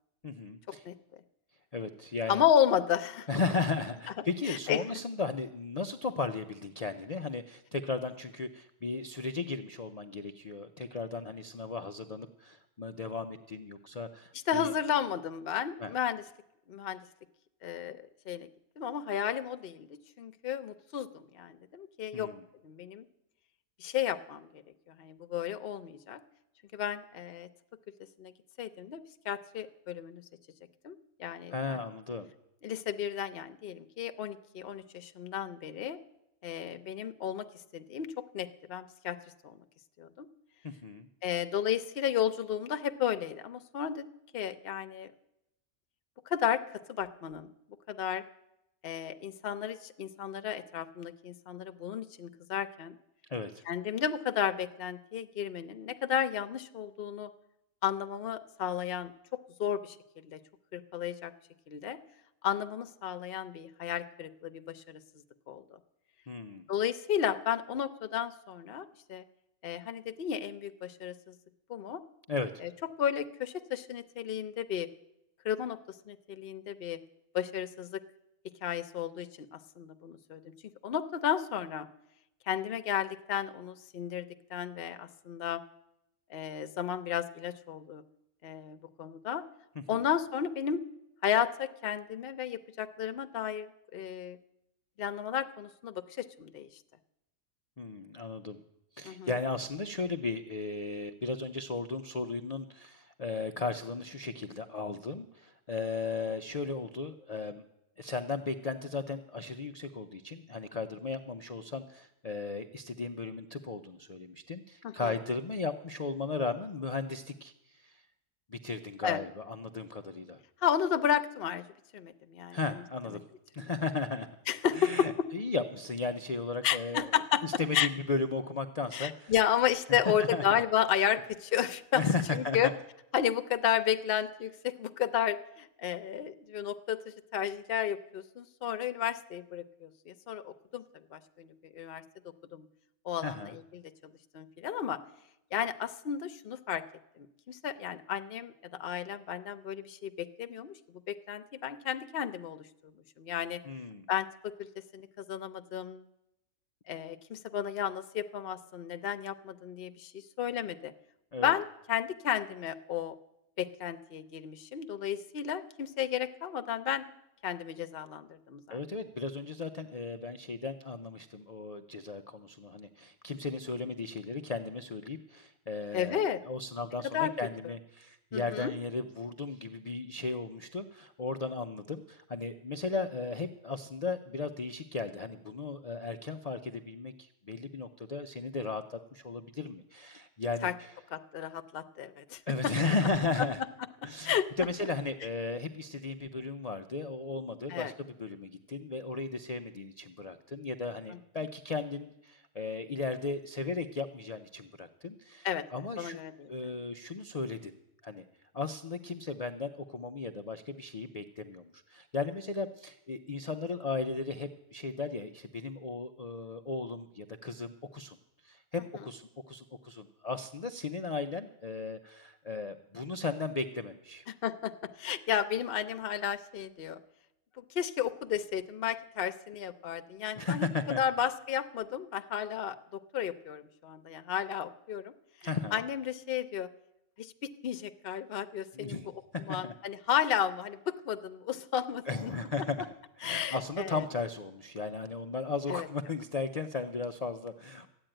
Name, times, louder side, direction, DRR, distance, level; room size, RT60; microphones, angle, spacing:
voice 1, 0.2-0.9 1.7-2.4 3.3-14.7 15.8-15.9 22.1-22.4 31.5-32.3 40.6-41.1 53.3-53.6 66.3-66.7 72.3-72.6 89.9-90.0 97.8-98.6 99.0-107.7 108.0-118.0 118.5-120.4 122.5-123.2 123.5-124.3 124.7-127.1 127.4-129.3 129.9-130.4 131.9-132.7 143.2-143.5 153.6-154.1 161.3-161.5 168.7-190.9 192.5-193.6 194.0-206.2 206.5-207.8 208.0-208.2 208.5-218.2 218.4-224.2 230.4-231.0 235.4-235.8 238.7-239.7 242.1-242.9 243.2-247.9, left 4 dB, 70° left, 6 dB, 0.3 m, -35 dB
voice 2, 2.3-3.3 4.5-4.8 14.5-16.2 16.7-17.1 17.6-18.5 18.8-22.3 22.6-23.1 23.8-24.6 25.0-26.2 26.7-27.5 28.2-28.3 28.6-30.2 30.8-30.9 31.2-31.8 32.6-36.0 36.4-37.5 37.7-39.2 39.4-39.6 40.0-40.3 41.2-44.1 44.3-45.1 46.3-46.6 46.9-47.5 47.9-48.2 48.8-53.0 53.7-57.3 57.8-59.1 59.6-60.0 60.2-60.4 60.7-61.3 61.7-62.0 62.4-65.0 65.5-65.8 66.7-69.2 69.6-71.3 71.7-72.0 72.6-72.7 73.0-74.9 75.4-75.8 76.1-77.0 77.3-78.0 78.6-80.4 80.8-81.9 82.5-85.6 86.3-88.0 88.4-89.4 89.9-90.8 91.2-94.4 95.0-96.7 99.0-99.3 114.8-115.1 119.0-119.2 120.6-121.6 121.9-122.6 123.6-123.7 124.5-125.3 126.6-127.4 127.7-127.9 128.9-132.0 132.3-132.7 133.1-140.8 141.1-142.0 142.5-142.7 143.0-145.0 145.5-146.8 147.2-150.7 151.1-153.6 154.1-154.3 154.9-156.0 156.9-160.1 160.4-160.9 161.4-163.1 163.6-167.0 167.4-168.8 175.9-176.4 177.1-177.3 178.3-178.7 190.6-190.7 191.1-192.7 193.4-193.5 194.2-194.5 197.7-197.9 201.1-201.2 205.4-205.6 206.0-206.5 224.3-227.0 227.6-230.7 231.0-232.8 233.1-235.1 235.4-236.7 237.2-239.0 239.5-242.3 243.2-244.0 245.7-245.9, left 10 dB, 50° left, 8 dB, 0.7 m, -32 dB
14.0 x 8.9 x 8.9 m, 0.85 s
omnidirectional pair, 1.5 m